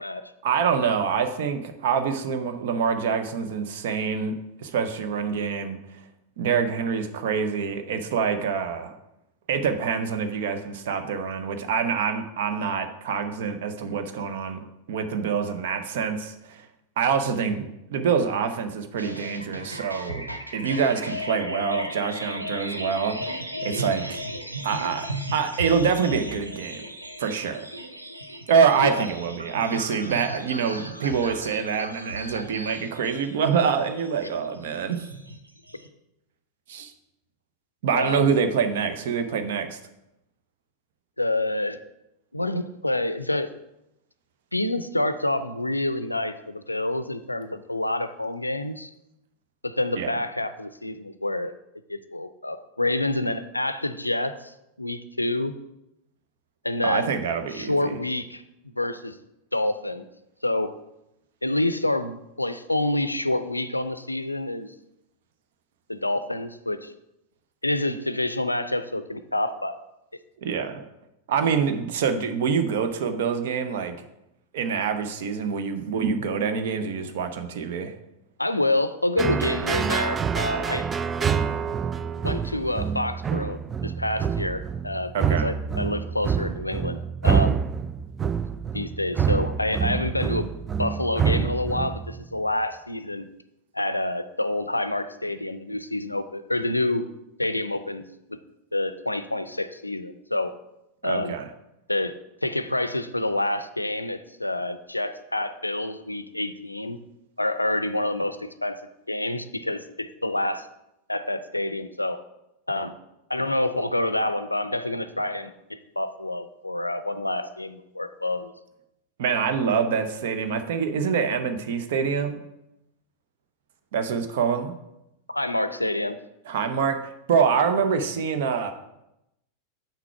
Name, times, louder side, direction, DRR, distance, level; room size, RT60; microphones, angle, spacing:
voice 1, 0.4-5.8 6.4-8.9 9.5-16.7 17.0-20.2 20.5-24.2 24.6-26.8 27.2-27.6 28.5-35.0 36.7-36.9 37.8-39.8 50.0-50.1 56.8-58.0 70.4-70.8 71.3-74.0 74.5-77.9 85.1-85.5 101.0-101.5 119.2-122.4 123.9-124.8 126.5-128.7, right 6 dB, 55° right, 8 dB, 0.8 m, -25 dB
sound 1, 19.0-35.9, equal, 85° right, 0.6 m, -36 dB
voice 2, 37.9-38.3 41.2-41.8 42.3-43.5 44.5-48.9 49.6-51.5 51.9-55.6 56.6-57.2 57.5-59.2 59.5-60.1 60.4-60.7 61.4-64.7 65.9-66.9 67.6-69.8 78.4-80.9 81.2-81.3 82.2-87.6 88.7-90.5 90.8-93.3 93.7-97.1 97.4-98.4 98.7-100.5 101.0-101.3 101.9-102.2 102.4-107.0 107.4-108.8 109.1-110.7 111.1-112.2 112.7-112.9 113.3-118.5 125.3-126.2, left 1 dB, 85° left, 12 dB, 0.4 m, -27 dB
sound 2, 79.2-92.3, right 7 dB, 20° right, 0.3 m, -27 dB
7.1 x 6.0 x 4.5 m, 0.86 s
figure-of-eight pair, 90°, 0 cm